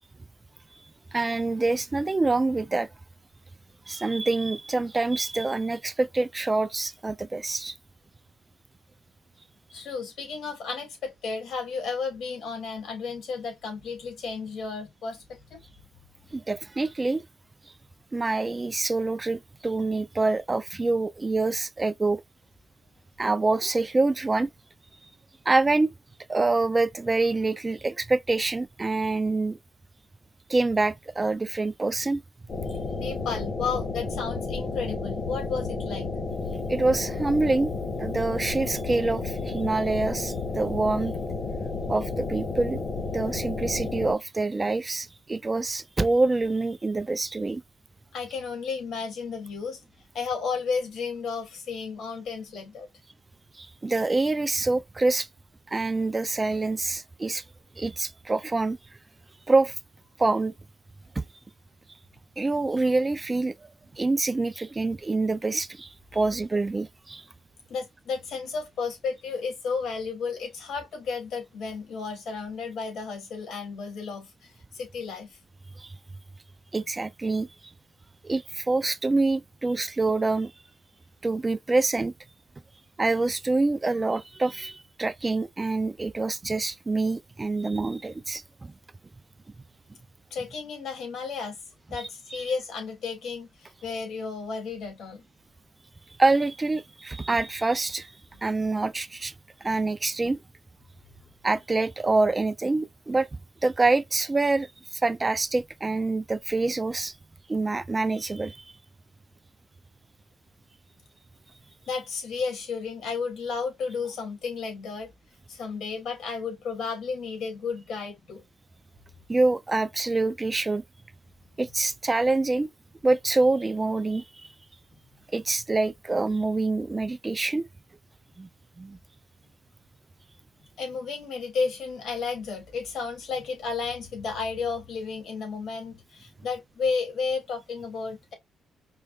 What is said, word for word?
And there's nothing wrong with that. Something sometimes the unexpected shots are the best. True. Speaking of unexpected, have you ever been on an adventure that completely changed your perspective? Definitely. My solo trip to Nepal a few years ago uh, was a huge one. I went uh, with very little expectation and came back a different person. Nepal. Wow, that sounds incredible. What was it like? It was humbling, the sheer scale of Himalayas, the warmth of the people, the simplicity of their lives. It was overwhelming in the best way. I can only imagine the views. I have always dreamed of seeing mountains like that. The air is so crisp and the silence is it's profound profound. You really feel insignificant in the best possible way. That, that sense of perspective is so valuable. It's hard to get that when you are surrounded by the hustle and bustle of city life. Exactly. It forced me to slow down, to be present. I was doing a lot of trekking and it was just me and the mountains. Trekking in the Himalayas, that's serious undertaking where you're worried at all. A little at first. I'm not sh- an extreme athlete or anything, but the guides were fantastic and the pace was ima- manageable. That's reassuring. I would love to do something like that someday, but I would probably need a good guide too. You absolutely should. It's challenging but so rewarding. It's like a moving meditation. A moving meditation, I like that. It sounds like it aligns with the idea of living in the moment that we we're talking about.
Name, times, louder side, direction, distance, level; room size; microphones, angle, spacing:
voice 1, 1.1-2.9 3.9-7.8 16.3-17.3 18.1-22.2 23.2-24.5 25.5-25.9 26.3-29.6 30.5-32.2 36.7-37.7 38.0-41.1 41.9-42.8 43.1-47.6 53.5-55.3 55.7-57.4 57.8-58.8 59.5-59.8 60.2-60.5 61.2-61.3 62.4-63.7 63.9-67.2 75.8-75.9 76.7-77.5 78.2-80.5 81.2-82.1 83.0-88.7 92.3-92.4 96.2-98.1 98.4-99.3 99.6-100.4 101.4-103.3 103.6-107.2 107.5-108.6 119.3-120.8 121.6-122.7 123.0-124.5 125.3-127.7 128.4-128.5 128.8-129.0, right 3 dB, 20° right, 0.3 m, -26 dB
voice 2, 9.7-15.2 15.5-15.6 32.7-36.1 48.1-49.8 50.1-52.9 66.1-66.2 67.7-74.3 74.7-75.4 90.3-91.6 91.9-95.2 111.9-115.1 115.5-118.4 130.8-138.3, left 5 dB, 70° left, 2.3 m, -33 dB
sound 1, 32.5-44.1, left 3 dB, 45° left, 1.3 m, -32 dB
4.6 x 3.3 x 2.3 m
cardioid pair, 90°, 0 cm